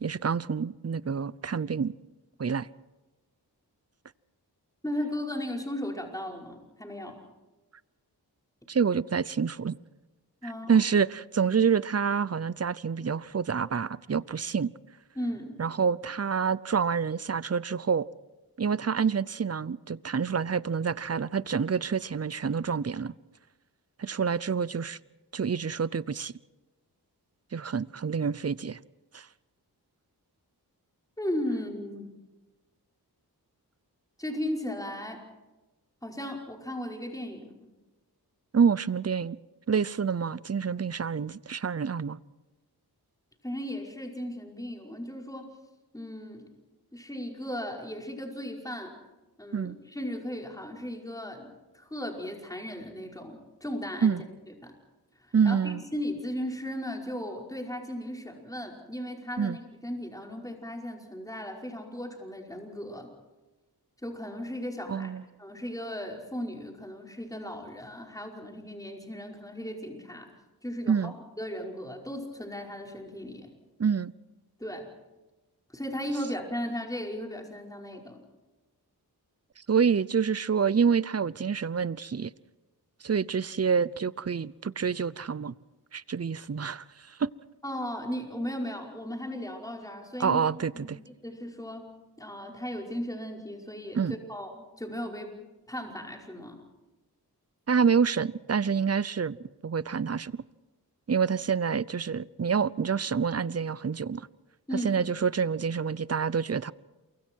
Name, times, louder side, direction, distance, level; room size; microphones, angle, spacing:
voice 1, 0.0-1.9 2.4-2.7 8.7-9.8 10.4-14.7 15.6-18.1 18.6-23.1 24.0-25.0 25.3-26.3 27.5-28.8 29.1-29.3 38.5-39.4 39.7-42.2 49.5-49.8 54.0-54.2 55.3-55.8 59.4-59.6 64.9-65.2 70.9-71.1 73.8-74.1 79.7-82.3 83.0-85.5 85.9-87.3 90.2-91.0 93.9-94.1 97.7-99.4 99.6-100.4 101.1-104.3 104.8-106.7, right 6 dB, 40° right, 0.7 m, -27 dB
voice 2, 4.8-7.2 10.4-10.8 15.2-15.6 31.2-32.1 34.2-35.2 36.0-37.5 43.4-45.5 45.9-46.5 46.9-48.9 49.4-54.8 55.2-63.1 64.0-65.1 65.4-70.3 70.6-73.6 74.6-74.9 75.7-78.2 87.6-90.4 90.7-90.8 91.2-95.3 95.7-96.6 104.7-105.1, equal, 10° left, 5.3 m, -36 dB
28.5 x 24.0 x 4.7 m
cardioid pair, 45°, 39 cm